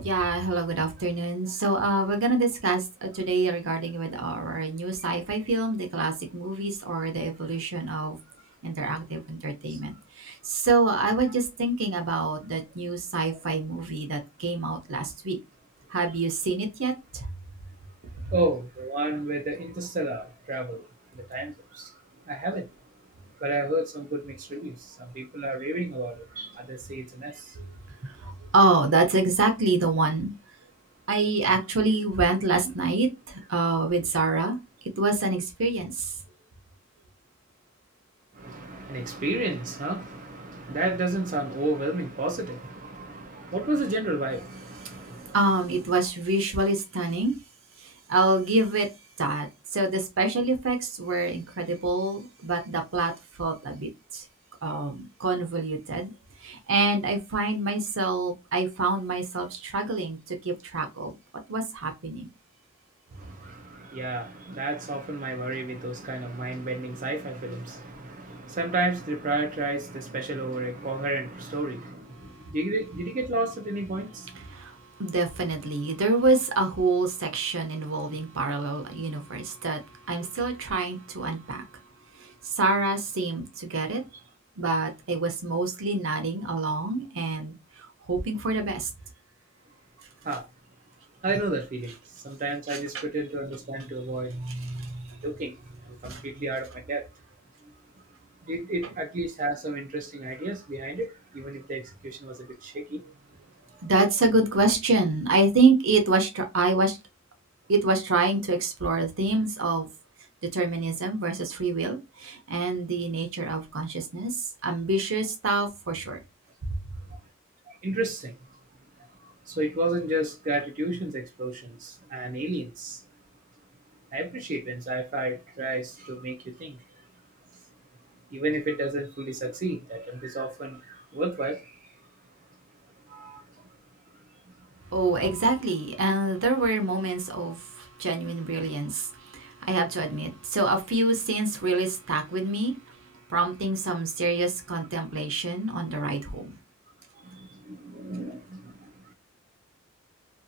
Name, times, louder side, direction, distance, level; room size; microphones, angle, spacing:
voice 1, 0.0-8.2 8.6-15.4 15.9-17.3 18.3-18.4 27.6-27.7 28.2-30.3 31.1-34.6 35.0-36.1 45.3-47.3 48.1-48.9 49.2-49.5 49.7-53.1 53.4-54.2 54.6-56.1 56.4-61.1 61.5-62.3 74.5-74.7 75.0-79.8 80.1-81.6 82.6-84.0 84.6-87.5 88.1-88.9 92.7-92.8 94.2-95.0 96.0-96.2 103.8-107.0 107.7-109.9 110.5-114.3 114.6-116.2 134.9-142.7 143.3-146.6, right 3 dB, 80° right, 0.7 m, -26 dB
voice 2, 18.3-20.8 21.3-21.9 22.3-22.7 23.4-24.7 25.1-27.4 38.4-45.4 63.4-72.0 72.5-74.3 90.3-90.4 91.2-91.9 92.2-94.3 95.2-95.5 96.0-97.0 98.5-103.0 117.8-118.3 119.5-123.0 124.1-126.3 126.6-126.7 128.3-131.6 133.1-133.4 135.2-135.6 147.3-148.6, right 2 dB, 40° right, 0.5 m, -31 dB
2.6 x 2.4 x 2.6 m
head